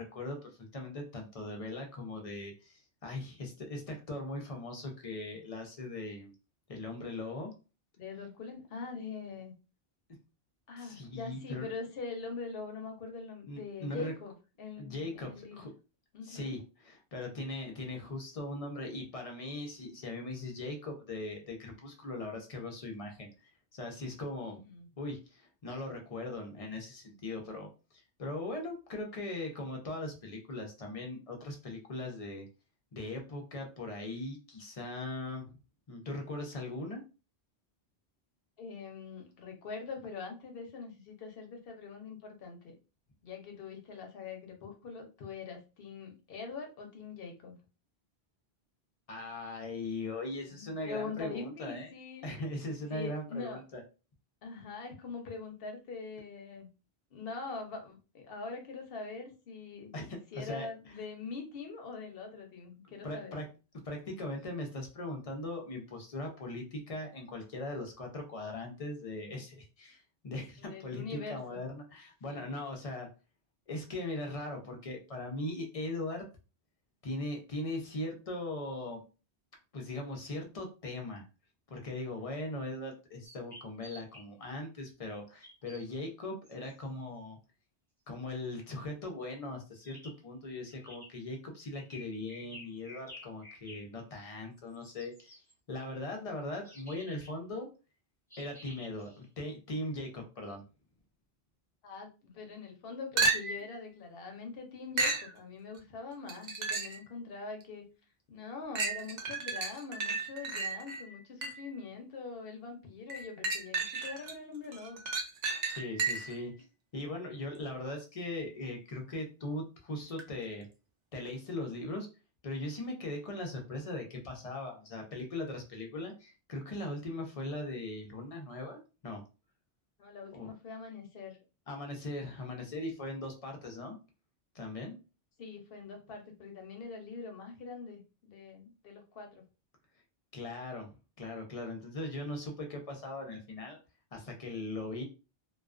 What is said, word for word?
Recuerdo perfectamente tanto de Bella como de, ay, este, este actor muy famoso que la hace de El Hombre Lobo. ¿De Edward Cullen? Ah, de... Ah, ya Sí, sí, pero pero es el hombre lobo, no me acuerdo el nombre, n- de no rec- Jacob, el, el Jacobs, sí. ju- Ujú. sí, pero tiene, tiene justo un nombre. Y para mí, si, si a mí me dices Jacob de, de Crepúsculo, la verdad es que veo su imagen. O sea, sí es como, Mm. uy, no lo recuerdo en, en ese sentido, pero, pero bueno, creo que como todas las películas, también otras películas de, de época por ahí, quizá, ¿tú recuerdas alguna? Em, recuerdo, pero antes de eso necesito hacerte esta pregunta importante. Ya que tuviste la saga de Crepúsculo, ¿tú eras Team Edward o Team Jacob? Ay, oye, esa es Mm, una gran Pregunta pregunta, ¿eh? difícil. Esa es una Sí, gran no, pregunta. ajá, es como preguntarte, no, va- ahora quiero saber si, si O sea, era de mi team o del otro team. Quiero prá- saber. prá- prácticamente me estás preguntando mi postura política en cualquiera de los cuatro cuadrantes de ese, de la Del política universo. moderna. Bueno, no, o sea, es que mira, es raro porque para mí Edward tiene, tiene cierto, pues digamos, cierto tema. Porque digo, bueno, Edward estuvo con Bella como antes, pero, pero Jacob era como como el sujeto bueno hasta cierto punto. Yo decía como que Jacob sí la quiere bien y Edward como que no tanto, no sé. La verdad, la verdad, muy en el fondo era Team Edward, te- Team Jacob, perdón. Ah, pero en el fondo porque yo era declaradamente Team Jacob, a mí me gustaba más, yo también encontraba que no, era mucho drama, mucho llanto, mucho sufrimiento, el vampiro, y yo prefería que se quedara con el hombre lobo. Sí, sí, sí. Y bueno, yo la verdad es que eh, creo que tú justo te, te leíste los libros, pero yo sí me quedé con la sorpresa de qué pasaba. O sea, película tras película. Creo que la última fue la de Luna Nueva. No. No, la última fue Amanecer. Amanecer, Amanecer y fue en dos partes, ¿no? También. Sí, fue en dos partes, porque también era el libro más grande de, de los cuatro. Claro, claro, claro. Entonces yo no supe qué pasaba en el final hasta que lo vi.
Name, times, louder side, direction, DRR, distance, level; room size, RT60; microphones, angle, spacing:
voice 1, 0.0-6.3 6.7-7.5 10.8-11.7 13.5-14.1 14.8-15.7 16.2-24.6 25.0-32.5 32.9-35.5 35.9-37.0 49.1-51.9 52.2-53.8 59.9-60.7 63.0-63.4 63.8-73.1 73.7-76.2 77.0-79.0 79.7-81.3 81.7-87.4 88.1-95.3 95.7-97.7 98.4-100.6 115.8-116.5 116.9-120.7 121.1-122.1 122.4-129.2 130.3-130.5 131.7-134.0 134.5-134.9 140.3-140.9 141.2-143.8 144.1-145.0, left 2 dB, 45° left, 2 dB, 0.6 m, -40 dB
voice 2, 8.0-9.5 10.7-15.7 16.1-16.6 24.4-24.9 38.6-42.8 43.2-47.6 50.5-52.3 52.9-53.6 54.4-56.7 57.1-59.9 60.3-63.4 70.6-71.6 72.3-72.5 101.8-107.8 108.3-115.0 130.0-131.4 135.4-139.4, left 4 dB, 70° left, 4 dB, 0.9 m, -43 dB
sound 1, 83.2-84.2 85.4-85.8 86.4-86.7 89.8-90.2 90.7-91.1 91.7-93.8 94.6-95.5 96.6-97.3 98.3-99.2, left 2 dB, 5° left, 1.1 m, -51 dB
sound 2, 103.2-103.7 105.0-105.3 106.3-107.0 107.6-107.7 108.7-111.7 113.1-114.3 114.7-116.4 120.2-120.3, right 3 dB, 55° right, 0.6 m, -33 dB
2.3 x 2.3 x 2.4 m, 0.31 s
omnidirectional pair, 1.0 m